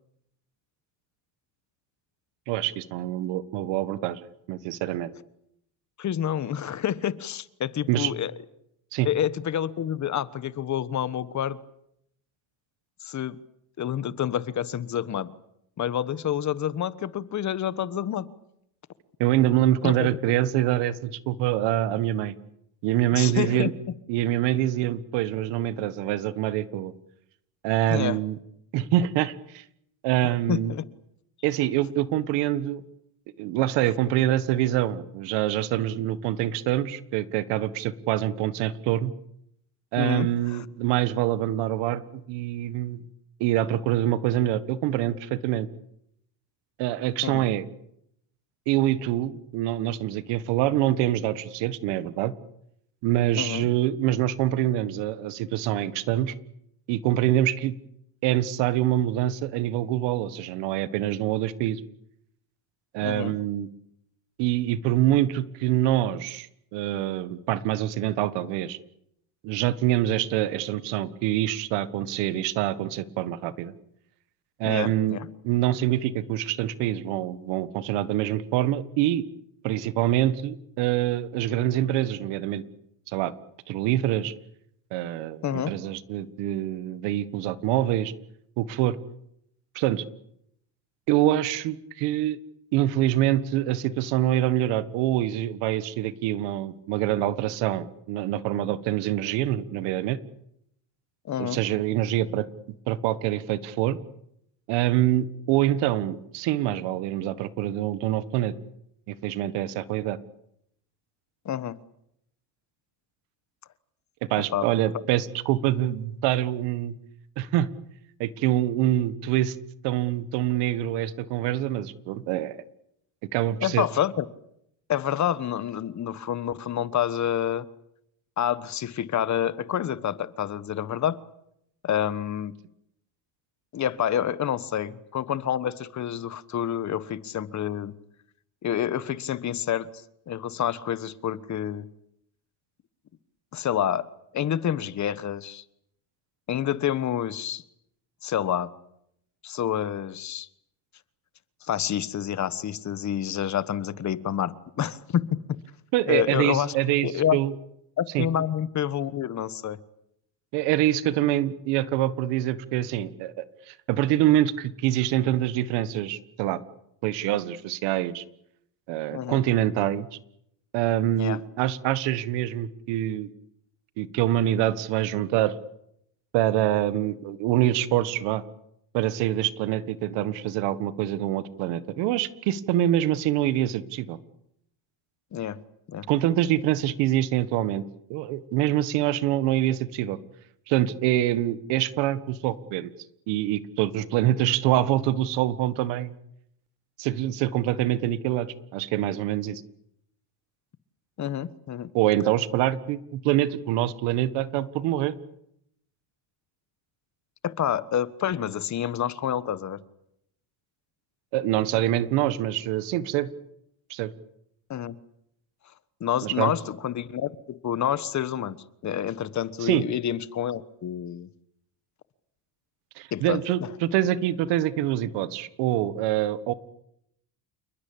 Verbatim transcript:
Eu acho que isso não é uma boa, uma boa abordagem, muito sinceramente. Pois não. É Mas, tipo, é, sim, é- é tipo aquela coisa de, ah, para que é que eu vou arrumar o meu quarto se ele entretanto vai ficar sempre desarrumado? Mais vale deixá-lo já desarrumado, que é para depois já, já está desarrumado. eu ainda me lembro quando era criança e dar essa desculpa à, à minha mãe. E a minha mãe dizia, e a minha mãe dizia-me, pois, mas não me interessa, vais arrumar e acabou. É. Ahm, ahm, é assim, eu, eu compreendo, lá está, eu compreendo essa visão. Já, já estamos no ponto em que estamos, que, que acaba por ser quase um ponto sem retorno. Uhum. Ahm, mais vale abandonar o barco e, e ir à procura de uma coisa melhor. Eu compreendo perfeitamente. A, a questão Hum. é, eu e tu, nó- nós estamos aqui a falar, não temos dados suficientes, também é verdade, mas, Uhum. eh, mas nós compreendemos a, a situação em que estamos e compreendemos que é necessária uma mudança a nível global, ou seja, não é apenas num ou dois países. Uhum. Ahm, e, e por muito que nós, ah, parte mais ocidental talvez, já tínhamos esta, esta noção que isto está a acontecer e está a acontecer de forma rápida, Yeah, ahm, yeah. não significa que os restantes países vão, vão funcionar da mesma forma e, principalmente, ah, as grandes empresas, nomeadamente, sei lá, petrolíferas, ah, Uhum. empresas de, de veículos automóveis, o que for. Portanto, eu acho que, infelizmente, a situação não irá melhorar. Ou exi- vai existir aqui uma, uma grande alteração na, na forma de obtermos energia, nomeadamente, ou Uhum. seja, energia para, para qualquer efeito for. Ahm, ou então, sim, mais vale irmos à procura de um, de um novo planeta. Infelizmente, essa é a realidade. Uhum. Epá, Epá, olha, peço desculpa de dar um, aqui um, um twist tão, tão negro a esta conversa, mas pronto, é- acaba por epá, ser. pronto. É verdade, no, no, no fundo, no fundo não estás a, a adocificar a, a coisa, tá- tá- estás a dizer a verdade. Um, e epá, eu, eu não sei. Quando, quando falam destas coisas do futuro, eu fico sempre, eu, eu eu fico sempre incerto em relação às coisas porque, sei lá, ainda temos guerras, ainda temos, sei lá, pessoas fascistas e racistas e já, já estamos a querer ir para Marte. É- Era Eu, eu isso, acho que, era isso que eu eu. acho que ainda há Sim, muito para evoluir, não sei. era isso que eu também ia acabar por dizer, porque assim, a partir do momento que, que existem tantas diferenças, sei lá, religiosas, raciais, eh, Uhum. continentais, Yeah. ahm, ach- achas mesmo que, que, que a humanidade se vai juntar para hum, unir esforços, vá, para sair deste planeta e tentarmos fazer alguma coisa de um outro planeta? Eu acho que isso também mesmo assim não iria ser possível. Yeah. Yeah. Com tantas diferenças que existem atualmente, eu- mesmo assim eu acho que não, não iria ser possível. Portanto, é, é esperar que o Sol rebente e, e que todos os planetas que estão à volta do Sol vão também ser, ser completamente aniquilados. Acho que é mais ou menos isso. Uhum. Uhum. Ou então esperar que o planeta, que o nosso planeta acabe por morrer. Epá, ah, pois, mas assim íamos nós com ele, estás a ver? Eh, Não necessariamente nós, mas eh, sim, percebo, percebo. Uhum. Nós, Mas nós, pronto. quando digo nós, tipo, nós seres humanos. Eh, Entretanto, i- Sim, iríamos com ele. E, e De- pronto. tu, tu tens aqui, tu tens aqui duas hipóteses. Ou, eh, ou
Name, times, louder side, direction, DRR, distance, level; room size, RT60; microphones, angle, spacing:
voice 1, 2.5-5.1 7.9-8.1 8.9-9.1 19.2-22.3 22.8-23.7 24.1-26.9 27.6-28.4 28.7-29.6 30.0-30.7 31.4-32.8 33.4-39.1 39.9-42.0 42.3-43.0 43.4-45.7 46.8-47.7 48.7-52.3 53.0-56.3 56.9-57.7 58.2-61.8 62.9-63.7 64.4-68.8 69.4-73.7 74.6-75.2 75.4-79.2 79.6-82.6 83.1-83.3 83.7-84.3 84.9-88.1 88.6-89.0 89.7-90.0 91.1-92.4 92.7-100.2 101.4-102.5 102.9-104.0 104.7-108.5 109.1-110.2 114.3-116.9 117.4-117.7 118.2-119.6 119.8-122.6 123.3-123.8 155.9-157.5 158.1-158.3 160.5-166.6 167.0-168.2 168.9-170.1 170.7-173.3 174.0-175.6 176.3-178.4 178.9-184.2 186.1-187.8 188.1-190.2 190.7-192.9 193.3-196.1 197.0-199.6 201.9-205.1 211.3-213.3 213.9-214.1 216.2-216.5 219.6-219.8 223.0-226.5, right 13 dB, 80° right, 15 dB, 1.6 m, -25 dB
voice 2, 6.0-8.3 9.0-11.6 13.0-13.4 13.8-15.3 15.8-18.3 19.8-20.1 23.1-23.7 27.9-28.2 30.2-30.8 40.0-40.6 47.2-47.4 53.4-53.7 63.0-63.3 74.6-75.3 85.4-85.7 101.2-101.6 111.4-111.8 114.5-114.7 123.6-124.3 124.9-127.7 128.4-131.2 131.8-132.6 133.7-137.9 138.6-139.9 140.3-141.9 143.5-144.1 144.3-145.6 146.5-147.6 148.2-148.7 149.4-150.5 151.7-155.6 156.1-156.7 157.0-157.4 158.0-159.8 169.1-169.4 171.2-171.4 185.3-185.6 185.9-186.1 201.2-201.9 207.4-209.8 214.7-214.9 216.0-218.6 218.8-221.3 223.1-223.7, left 10 dB, 40° left, 16 dB, 1.3 m, -28 dB
28.5 x 20.5 x 8.7 m, 0.77 s
cardioid pair, 115°, 41 cm